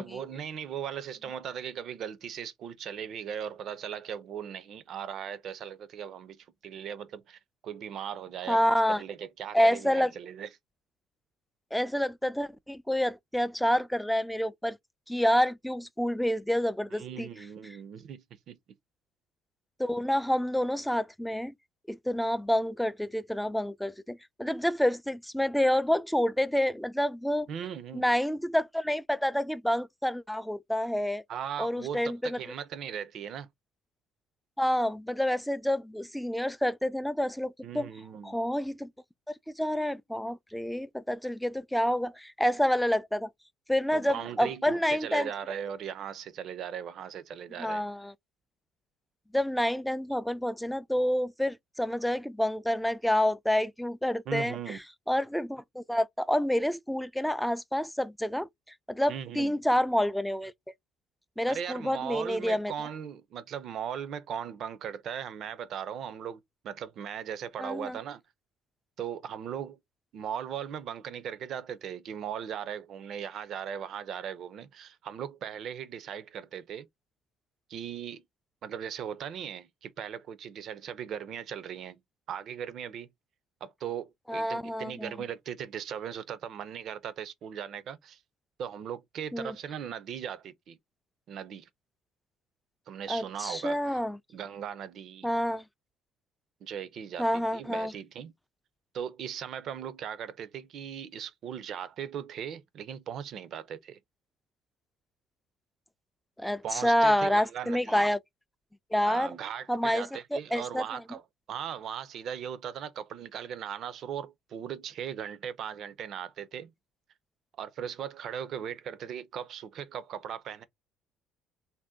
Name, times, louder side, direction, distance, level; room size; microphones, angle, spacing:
voice 1, 0.0-10.5 16.9-18.6 27.5-28.1 31.3-33.5 37.6-38.4 43.9-47.8 54.3-54.8 59.1-59.6 61.5-68.2 69.0-69.8 70.1-76.9 77.7-78.2 78.6-82.0 82.3-83.1 83.6-88.2 88.6-90.8 91.3-91.7 92.9-94.0 94.3-95.3 96.6-98.3 98.9-104.0 106.6-108.0 109.0-111.2 111.5-116.7 117.6-120.6, right 8 dB, 60° right, 0.5 m, -38 dB
voice 2, 8.5-9.0 9.5-10.1 11.7-14.8 15.1-17.3 19.8-21.5 21.9-27.5 27.9-31.2 31.6-32.4 34.6-37.9 38.2-38.9 39.5-43.3 43.7-45.3 47.6-48.1 49.3-54.8 55.1-58.5 58.9-60.5 61.4-62.7 67.6-68.0 84.3-85.1 89.3-89.6 93.1-94.2 95.2-95.6 97.2-97.9 106.4-108.2 108.9-109.4 109.7-111.0, equal, 5° left, 0.3 m, -28 dB
2.6 x 2.1 x 3.5 m
supercardioid pair, 75°, 0 cm